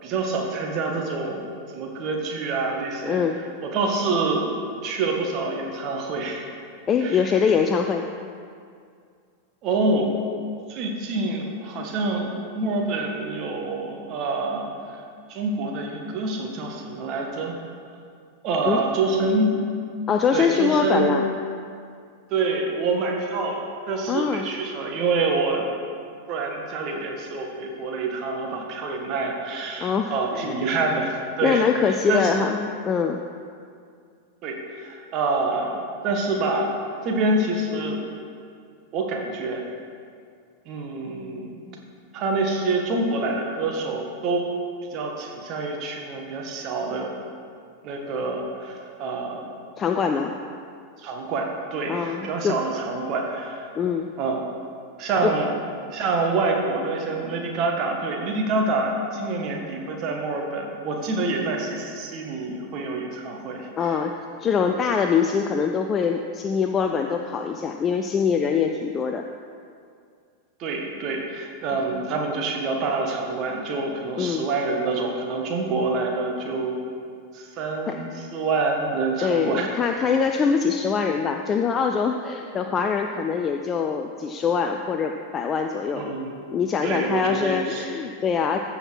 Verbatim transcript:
比较少参加这种什么歌剧啊那些。嗯。我倒是去了不少演唱会。哎，有谁的演唱会？哦，最近好像墨尔本有呃中国的一个歌手叫什么来着？呃，周深。哦，周深去墨尔本了。对，我买票，但是被取消了，因为我不然家里有点事，我回国了一趟，然后把票给卖了。哦。啊，挺遗憾的。那蛮可惜的哈，嗯。对，呃，但是吧，这边其实我感觉，嗯，他那些中国来的歌手都比较倾向于去那种比较小的那个呃。场馆吗？场馆，对，比较小的场馆。嗯。嗯，像像外国的一些 Lady Gaga， 对 ，Lady Gaga 今年年底会在墨尔本，我记得也在悉悉尼会有演唱会。嗯，这种大的明星可能都会悉尼、墨尔本都跑一下，因为悉尼人也挺多的。对对，嗯，他们就去比较大的场馆，就可能十万人那种，嗯、可能中国来的就。三四万人场馆，对他，他应该撑不起十万人吧？整个澳洲的华人可能也就几十万或者百万左右。嗯、你想想，他要是，对呀、啊。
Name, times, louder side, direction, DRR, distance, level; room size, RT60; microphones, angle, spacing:
voice 1, 0.0-1.4 1.7-3.2 3.6-4.5 4.8-6.5 7.0-7.3 9.6-10.1 10.7-15.0 15.3-17.6 18.4-19.6 20.3-21.1 22.3-25.7 26.3-32.5 34.4-36.7 37.0-38.0 38.9-39.6 40.6-41.8 42.1-44.5 44.9-47.1 47.8-49.5 51.0-53.7 54.2-54.5 55.0-55.5 55.9-64.0 70.6-76.8 77.3-79.8 85.9-86.4 86.8-87.8, right 3 dB, 40° right, 1 dB, 1.6 m, -26 dB
voice 2, 3.0-3.4 6.9-8.1 18.7-18.8 20.1-21.2 24.1-24.5 29.8-30.6 31.4-33.2 49.8-50.3 51.9-52.6 53.8-54.1 55.2-55.3 63.8-64.2 64.4-69.2 74.2-74.5 77.9-78.0 79.2-86.1 86.5-88.6, left 6 dB, 25° left, 5 dB, 0.5 m, -23 dB
15.0 x 5.8 x 4.7 m, 2.2 s
figure-of-eight pair, 90°, 0 cm